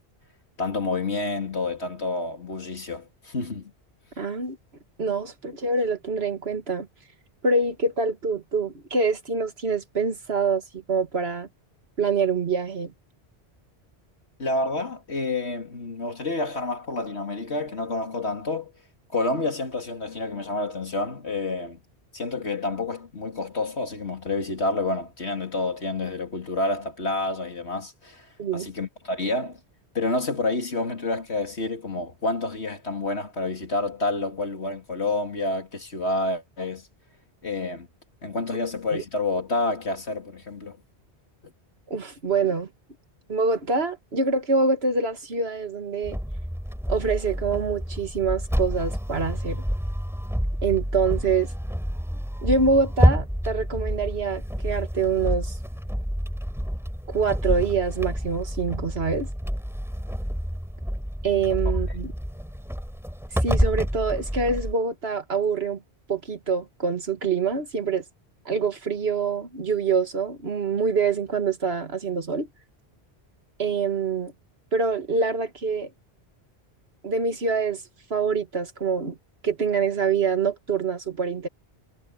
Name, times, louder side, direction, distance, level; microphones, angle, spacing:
voice 1, 0.6-3.7 14.4-18.7 19.1-21.8 22.1-28.3 28.5-29.6 29.9-36.8 37.4-37.9 38.2-40.8, left 2 dB, 85° left, 3.3 m, -28 dB
voice 2, 4.2-4.6 5.0-6.9 7.4-11.5 12.0-12.9 28.4-28.7 38.9-39.0 41.9-42.7 43.3-46.2 46.9-49.6 50.6-51.5 52.4-55.6 57.1-59.3 61.2-62.1 63.4-65.8 66.1-68.0 68.5-72.5 73.6-74.3 74.7-75.9 77.0-77.8 78.1-79.2 79.4-81.5, right 4 dB, 70° right, 2.1 m, -25 dB
sound 1, 46.0-64.7, equal, ahead, 4.1 m, -28 dB
omnidirectional pair, 1.1 m